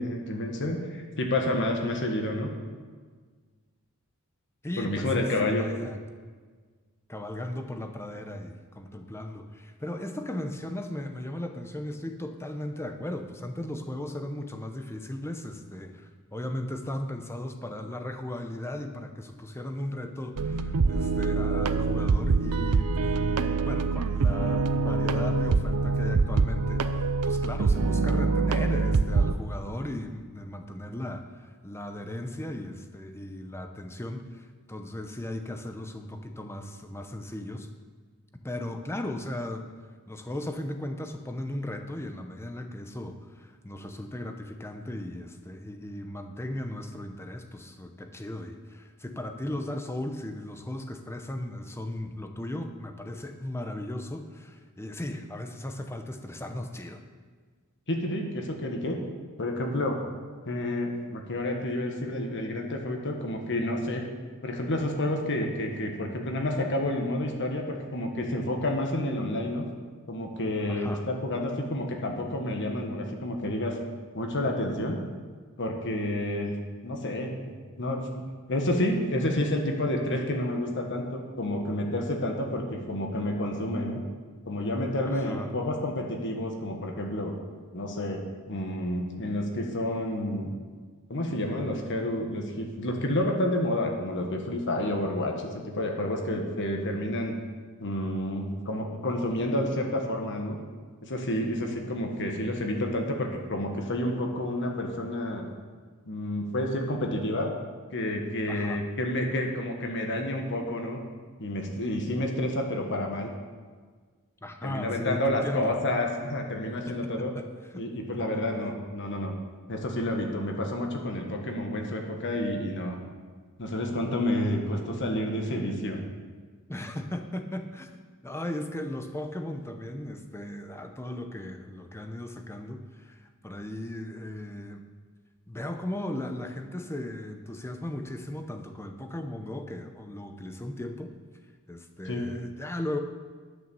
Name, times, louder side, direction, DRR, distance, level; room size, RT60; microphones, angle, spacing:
voice 1, 0.0-2.5 4.8-5.6 57.9-59.0 59.4-60.0 60.5-64.0 64.4-69.7 70.1-73.8 74.1-75.0 75.6-76.5 76.8-77.3 77.8-78.2 78.5-84.0 84.5-87.3 87.7-90.5 91.1-97.3 97.8-100.6 101.0-105.5 106.1-107.5 107.9-111.0 111.4-113.3 114.6-117.3 117.7-119.4 119.7-123.1 123.6-126.0 142.1-142.3, left 1 dB, 55° left, 2 dB, 1.4 m, -29 dB
voice 2, 4.6-6.0 7.1-37.7 38.4-39.7 40.1-57.0 70.7-71.0 85.1-85.5 108.5-108.8 114.4-115.7 116.9-117.0 117.3-117.4 117.7-117.8 118.3-118.4 126.7-134.8 135.5-141.2 141.7-143.0, left 1 dB, 10° left, 6 dB, 0.8 m, -37 dB
sound 1, 20.4-29.3, right 4 dB, 80° right, 0.5 m, -25 dB
11.0 x 6.2 x 7.0 m, 1.5 s
head